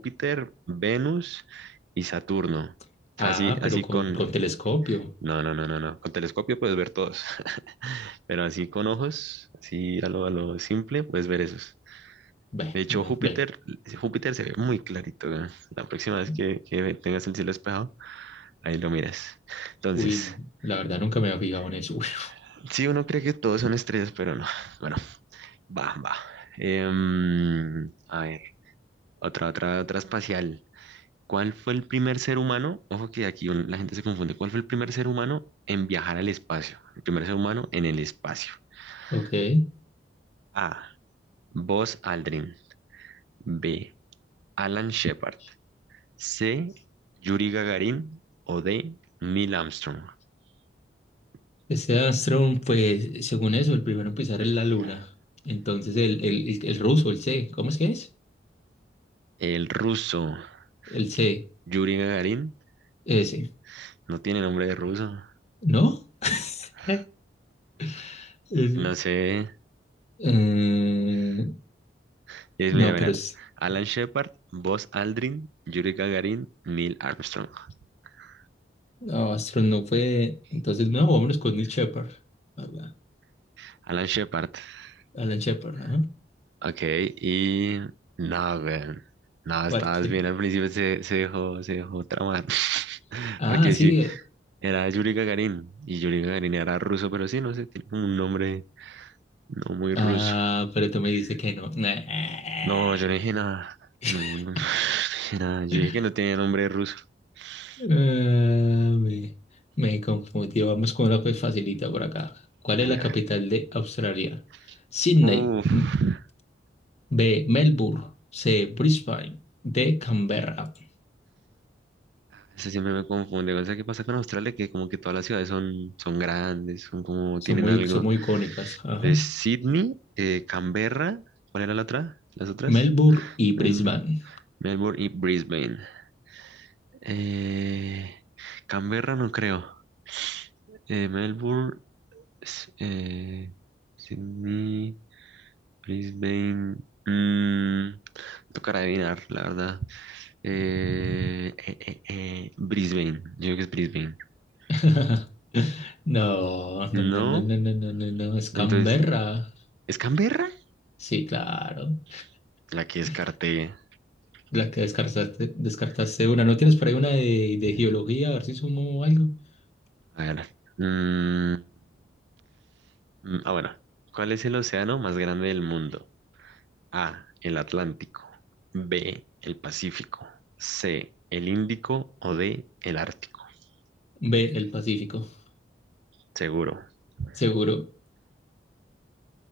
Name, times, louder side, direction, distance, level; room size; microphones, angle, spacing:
voice 1, 0.0-2.7 3.2-4.2 5.2-12.2 12.7-20.4 22.1-28.5 29.2-31.0 31.3-35.4 35.7-39.3 40.5-40.9 41.5-42.6 42.9-43.2 43.5-43.9 44.6-45.4 46.2-46.7 47.2-48.2 48.5-50.1 54.4-54.5 54.8-54.9 59.4-61.0 61.7-62.5 63.7-65.3 66.8-67.0 68.8-69.5 72.3-73.1 73.6-77.7 78.2-78.4 83.6-84.9 86.6-87.9 88.2-89.0 89.5-93.9 94.6-99.1 99.5-100.4 102.6-103.8 104.1-107.0 107.4-107.8 112.8-113.1 115.2-116.2 122.3-131.2 131.5-132.8 133.6-133.9 134.6-136.7 137.0-139.8 140.1-141.8 142.1-143.5 144.0-145.4 145.8-154.1 156.9-157.5 158.5-158.9 159.9-160.5 162.7-163.8 170.2-170.5 170.8-171.7 173.2-173.8 174.1-176.0 176.4-176.6 176.9-178.4 178.7-183.5 186.4-186.9 187.2-187.4, right 5 dB, 70° right, 0.4 m, -28 dB
voice 2, 3.2-5.1 12.5-13.3 16.3-16.4 20.0-20.3 20.6-22.3 39.1-39.7 51.7-55.1 55.4-58.1 60.9-61.4 63.1-63.5 65.6-67.0 67.8-68.9 70.2-71.5 72.7-73.3 79.0-82.2 82.6-82.9 85.1-86.1 89.7-90.1 93.4-94.1 99.9-103.0 104.0-104.4 105.7-106.0 107.8-109.3 109.8-112.3 112.6-114.4 114.9-115.4 115.7-115.8 117.1-119.4 119.6-120.7 127.5-129.2 132.7-134.2 154.7-155.2 155.5-159.5 161.0-162.2 163.0-163.2 164.5-169.3 184.2-185.3 187.4-187.9, left 1 dB, 40° left, 0.9 m, -24 dB
11.0 x 4.7 x 7.9 m
head